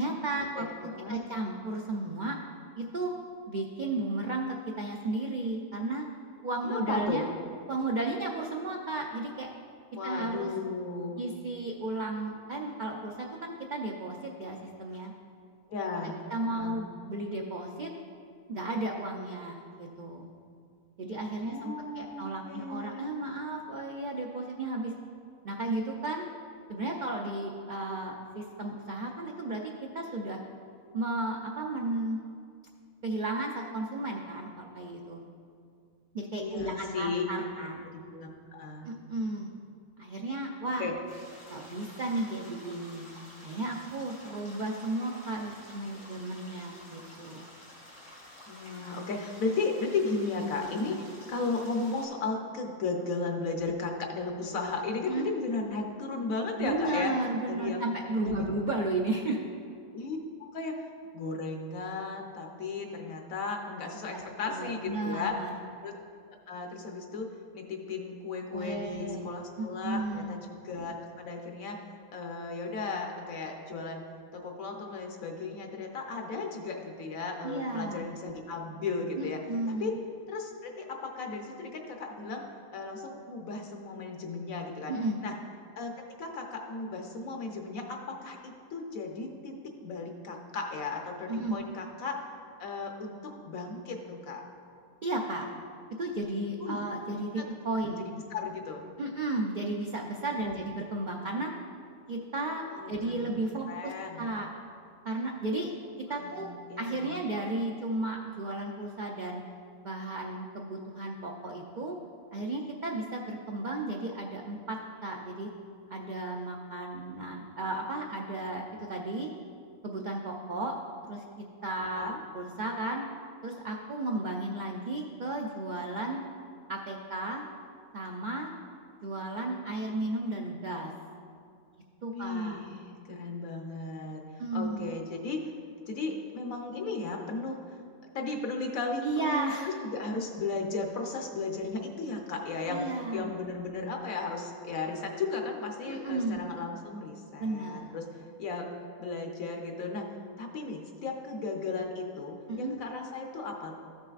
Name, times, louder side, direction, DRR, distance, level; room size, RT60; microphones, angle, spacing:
voice 1, 0.0-0.7 1.1-2.4 2.8-3.1 3.5-6.0 6.4-7.3 7.7-9.5 10.0-10.5 11.2-15.1 16.3-17.9 18.5-20.3 21.0-24.9 25.4-26.3 26.7-30.4 30.9-32.2 33.0-35.3 36.1-37.8 38.8-39.5 40.0-40.9 41.5-43.1 43.4-47.4 55.1-55.3 56.6-59.4 64.1-64.2 64.5-65.5 68.5-69.3 69.6-70.4 77.4-78.1 79.2-79.9 84.9-85.2 91.3-91.6 95.0-95.5 96.0-98.0 99.0-101.5 102.1-104.5 105.0-105.7 106.1-106.5 106.8-109.4 109.8-112.0 112.3-115.5 115.9-119.3 119.8-120.8 121.0-121.2 121.6-123.0 123.4-126.2 126.7-127.4 127.9-128.5 129.0-130.9 132.0-132.6 134.4-134.9 139.0-139.7 142.7-143.4 145.9-146.4 147.4-147.9 152.5-152.7, right 2 dB, 65° right, 0 dB, 0.4 m, -34 dB
voice 2, 0.5-1.2 6.6-7.2 9.9-11.1 15.7-16.2 16.5-16.7 21.4-23.1 36.4-37.3 37.8-38.8 40.6-40.9 48.5-57.1 57.5-57.9 58.2-58.5 59.9-60.2 60.5-60.7 61.1-65.3 65.8-65.9 66.3-67.3 67.5-71.8 72.1-74.0 74.3-79.4 79.8-79.9 80.3-82.4 82.7-85.0 85.2-85.3 85.8-85.9 86.2-89.5 89.8-92.2 92.6-94.4 96.6-96.8 97.3-97.4 98.0-98.9 100.4-100.6 102.7-104.3 106.1-107.2 121.9-122.2 132.1-134.2 134.5-135.4 135.9-137.6 138.1-142.8 143.1-148.7 149.0-150.1 150.4-153.7, left 4 dB, 70° left, 2 dB, 1.3 m, -35 dB
sound 1, 41.1-52.1, left 1 dB, 90° left, 2.6 m, -51 dB
13.5 x 6.5 x 2.4 m, 2.3 s
omnidirectional pair, 1.5 m